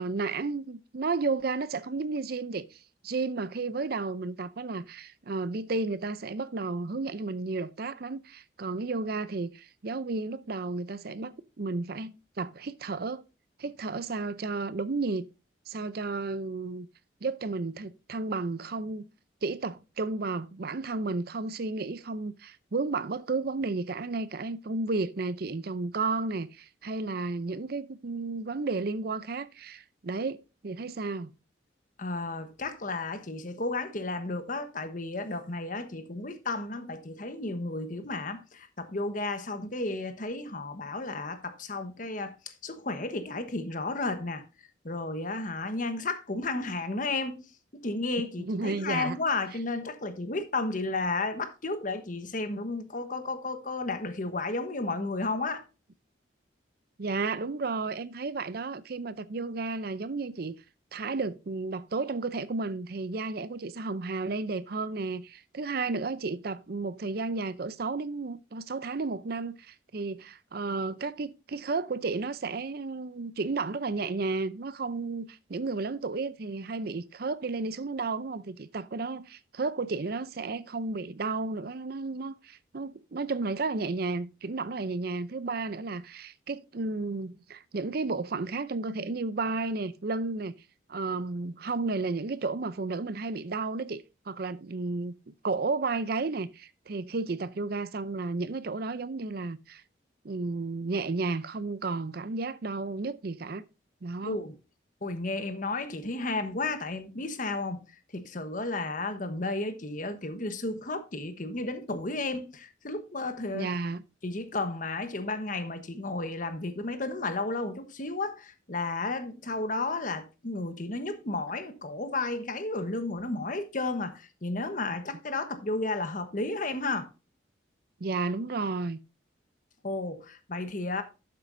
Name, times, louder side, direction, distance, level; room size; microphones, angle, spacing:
voice 1, 0.0-13.2 13.6-15.3 15.7-16.9 17.2-19.1 19.4-31.3 48.4-49.2 57.0-60.6 60.9-90.5 90.9-99.8 100.2-103.6 104.0-104.4 113.5-114.0 128.0-129.0, right 3 dB, 55° right, 0.6 m, -32 dB
voice 2, 32.0-44.4 44.8-47.5 47.8-55.6 104.2-104.6 105.0-113.7 114.2-127.1 129.8-131.0, left 2 dB, 45° left, 1.2 m, -33 dB
12.0 x 7.5 x 2.6 m
head